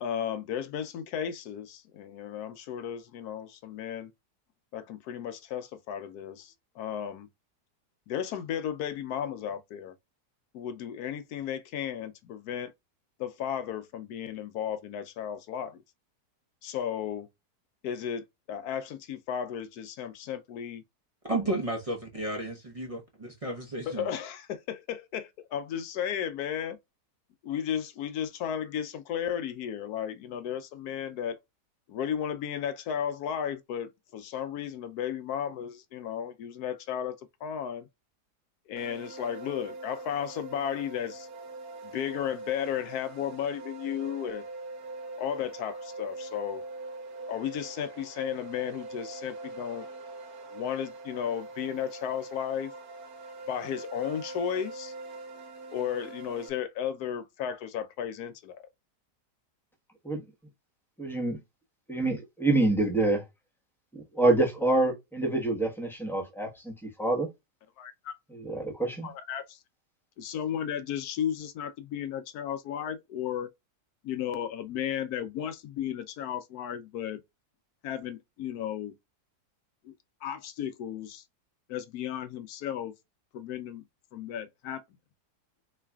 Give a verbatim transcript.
um, there's been some cases, and you know, I'm sure there's you know some men that can pretty much testify to this. Um, there's some bitter baby mamas out there who will do anything they can to prevent the father from being involved in that child's life. So, is it an absentee father? Is just him simply? I'm putting myself in the audience if you go this conversation. I'm just saying, man. We just we just trying to get some clarity here. Like, you know, there's some men that really want to be in that child's life, but for some reason the baby mama's, you know, using that child as a pawn. And it's like, look, I found somebody that's bigger and better and have more money than you and all that type of stuff. So are we just simply saying a man who just simply don't want to, you know, be in that child's life by his own choice? Or, you know, is there other factors that plays into that? What, what do you, what you mean? You mean the, the our def, our individual definition of absentee father? Is that a question? Is someone that just chooses not to be in that child's life, or, you know, a man that wants to be in a child's life but having, you know, obstacles that's beyond himself prevent him from that happening?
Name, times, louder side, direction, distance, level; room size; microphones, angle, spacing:
voice 1, 0.0-4.1 4.7-7.3 8.1-9.9 10.5-12.7 13.2-15.8 16.6-17.3 17.8-20.8 23.9-26.8 27.4-31.4 31.9-37.2 37.4-37.9 38.7-41.3 41.8-44.4 45.2-46.6 47.3-49.9 50.5-52.7 53.5-54.9 55.7-58.7 67.8-68.1 69.0-69.6 70.2-73.5 74.0-77.2 77.8-78.9 79.8-79.9 80.2-81.2 81.7-82.9 83.3-83.8 84.1-84.8, left 9 dB, 75° left, 1.0 m, -34 dB
voice 2, 21.2-24.1, right 2 dB, 35° right, 0.5 m, -33 dB
sound 1, 38.8-56.5, right 3 dB, 65° right, 1.3 m, -43 dB
voice 3, 61.0-61.4 61.9-63.2 63.9-67.3 68.3-69.1, right 2 dB, ahead, 0.8 m, -27 dB
4.0 x 3.1 x 2.3 m
omnidirectional pair, 1.8 m